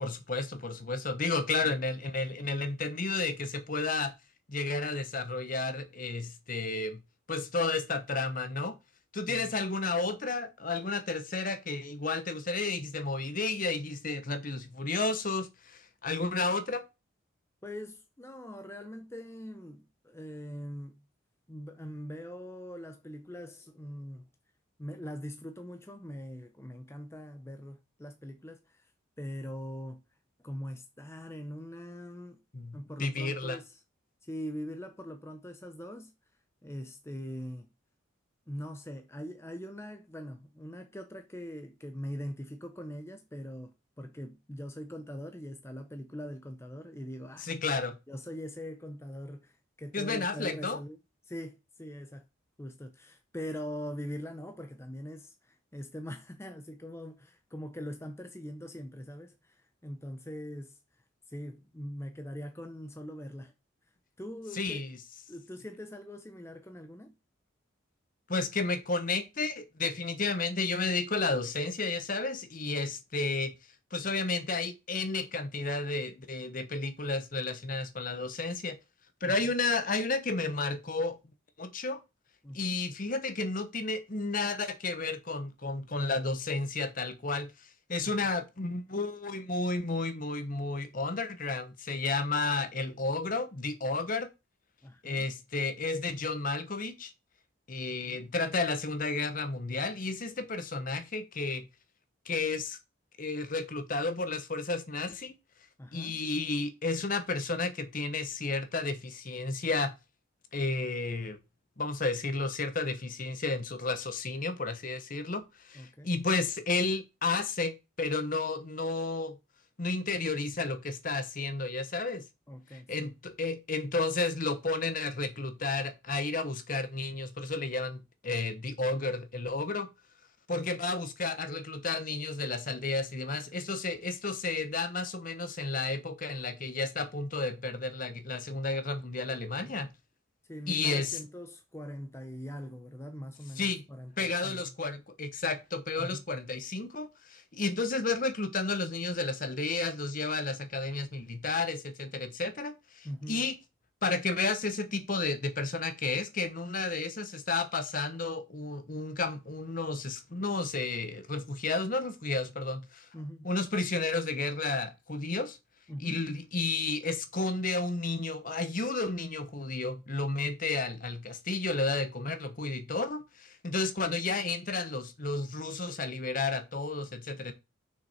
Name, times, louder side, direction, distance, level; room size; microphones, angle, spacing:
voice 1, 0.0-4.1 4.5-7.0 7.3-8.8 9.1-16.8 32.5-33.6 47.4-48.0 49.9-50.8 64.5-65.0 68.3-73.5 73.9-78.8 79.2-81.2 81.6-82.0 82.5-87.5 87.9-94.3 95.0-97.1 97.7-101.7 102.3-102.8 103.2-105.3 105.9-109.9 110.5-111.4 111.8-119.4 119.8-122.3 122.7-129.9 130.5-139.9 140.7-141.2 143.6-143.8 144.2-153.5 154.0-163.1 163.4-165.6 166.0-177.5, left 3 dB, 40° left, 0.9 m, -32 dB
voice 2, 17.6-21.0 21.5-24.2 24.8-28.9 29.2-30.0 30.4-32.4 32.7-33.8 34.2-36.1 36.6-37.7 38.5-47.5 48.1-51.0 51.2-52.2 52.6-60.8 61.3-63.5 64.2-64.8 65.3-67.2 79.2-79.5 82.4-82.8 88.0-88.1 94.8-95.3 97.9-98.3 105.8-106.2 115.7-116.1 122.5-123.1 128.8-129.1 130.5-130.6 139.6-139.8 140.5-144.6 146.0-146.2 153.0-153.5 163.1-163.5 165.9-166.2 174.0-174.3, equal, 10° left, 0.6 m, -42 dB
6.2 x 6.2 x 4.3 m
head